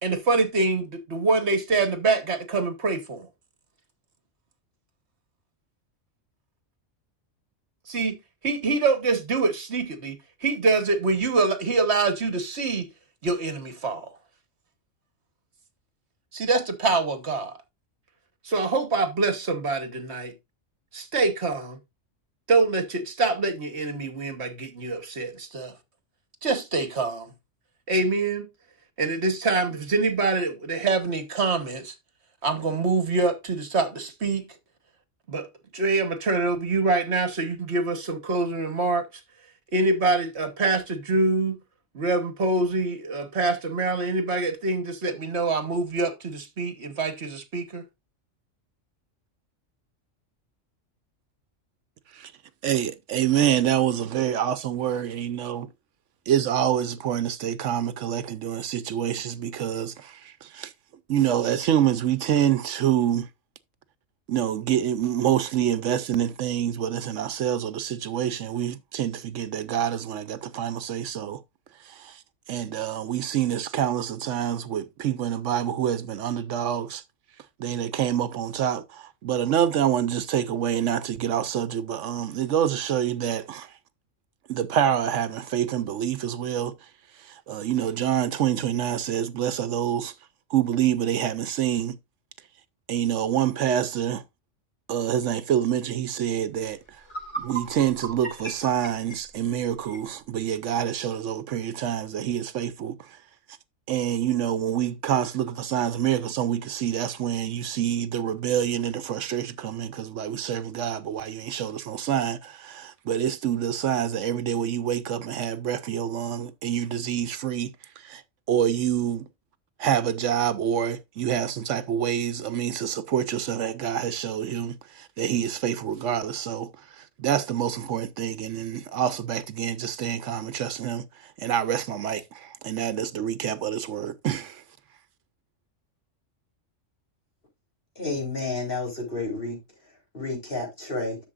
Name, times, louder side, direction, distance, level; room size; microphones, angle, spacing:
voice 1, 0.0-3.3 7.9-8.2 8.4-10.1 10.4-12.9 13.2-14.1 16.3-17.5 18.4-20.3 20.9-21.8 22.5-25.7 26.4-27.3 27.9-28.5 29.0-31.9 32.4-34.5 35.3-35.5 35.7-39.1 39.7-41.6 41.9-47.8, right 3 dB, 60° right, 1.4 m, -25 dB
voice 2, 52.6-55.7 56.3-60.7 61.1-63.3 64.3-71.4 71.8-72.2 72.5-77.0 77.6-83.8 84.5-90.1 90.5-92.0 92.9-94.2 94.9-97.0 97.4-103.2 103.9-118.2 118.5-119.3 119.8-134.6, right 10 dB, 75° right, 1.0 m, -27 dB
sound 1, 97.0-100.1, right 5 dB, 70° left, 4.8 m, -37 dB
voice 3, 138.0-139.6 140.1-141.2, left 3 dB, 45° left, 4.0 m, -30 dB
11.5 x 6.7 x 2.5 m
omnidirectional pair, 1.3 m